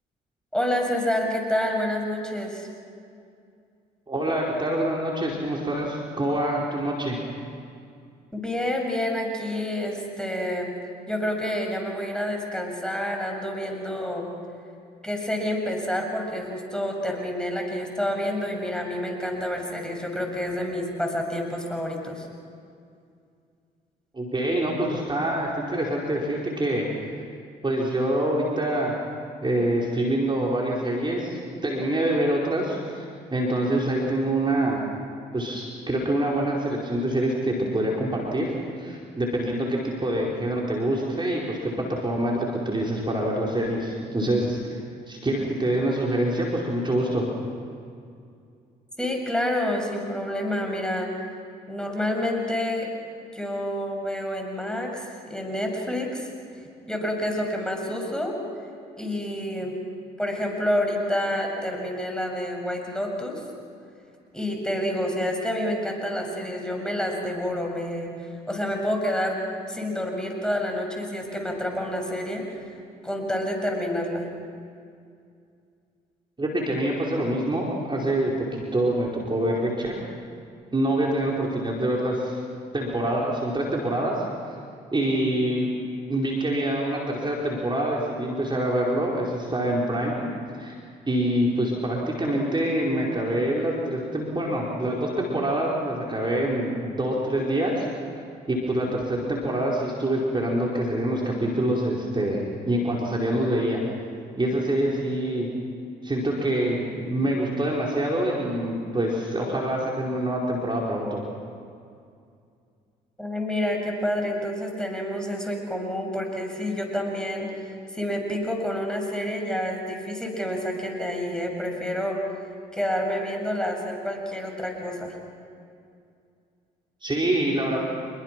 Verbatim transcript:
Hola César, ¿qué tal? Buenas noches. Hola, ¿qué tal? Buenas noches, ¿cómo estás? ¿Cómo va tu noche? Bien, bien aquí, este, yo creo que ya me voy a ir a descansar, ando viendo qué serie empezar porque justo terminé la que yo estaba viendo y mira, a mí me encanta ver series, yo creo que es de mis pasatiempos favoritos. Ok, no, pues está, está interesante. Fíjate que, pues yo ahorita eh, estoy viendo varias series, terminé de ver otras, entonces ahí tengo una, pues creo que una buena selección de series que te podría compartir, dependiendo qué tipo de género te guste y pues qué plataforma es la que utilizas para ver las series. Entonces, si quieres que te dé una sugerencia, pues con mucho gusto. Sí, claro, sin problema. Mira, normalmente yo veo en Max, en Netflix, yo creo que es lo que más uso. Y, por ejemplo, ahorita terminé la de White Lotus y te digo, o sea, es que a mí me encantan las series, yo me las devoro, me, o sea, me puedo quedar sin dormir toda la noche si es que me atrapa una serie con tal de terminarla. Fíjate que a mí me pasa lo mismo. Hace poquito me tocó ver Reacher. No había tenido oportunidad de ver las temporadas, son tres temporadas, y vi que había una tercera temporada, decidí empezar a verlo, ese está en Prime, y pues prácticamente me acabé las tres, tem- bueno, las dos temporadas me las acabé en dos, tres días, y pues la tercera temporada sí estuve esperando que salieran los capítulos, este, y en cuanto salían los veía. Y esa serie sí siento que me gustó demasiado y pues ojalá saquen una nueva temporada pronto. Ay, mira, qué padre, entonces tenemos eso en común, porque sí, yo también, si me pico con una serie, ya es difícil que me saquen de ahí, ¿eh? Prefiero quedarme viéndola, hacer cualquier otra cosa. Sí, y la verdad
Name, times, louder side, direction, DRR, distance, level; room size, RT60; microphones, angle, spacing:
voice 1, 0.5-2.7 8.3-10.8 11.1-14.3 15.0-22.2 49.0-51.1 51.7-52.9 53.3-56.3 56.9-58.3 59.0-59.8 60.2-63.4 64.3-68.1 68.5-69.4 69.7-72.7 73.0-74.3 113.2-117.6 117.9-122.2 122.7-125.2, left 1 dB, 5° left, 1 dB, 7.1 m, -28 dB
voice 2, 4.1-7.2 24.1-26.9 27.6-28.9 29.4-33.0 33.3-34.8 35.3-44.6 45.1-47.3 76.4-80.0 80.7-82.4 82.7-84.2 84.9-85.7 86.1-90.3 90.6-90.8 91.1-97.9 98.5-103.8 104.3-105.5 106.0-111.2 127.0-127.8, right 1 dB, 25° right, -3 dB, 4.8 m, -25 dB
27.5 x 22.5 x 6.2 m, 2.3 s
hypercardioid pair, 55°, 20 cm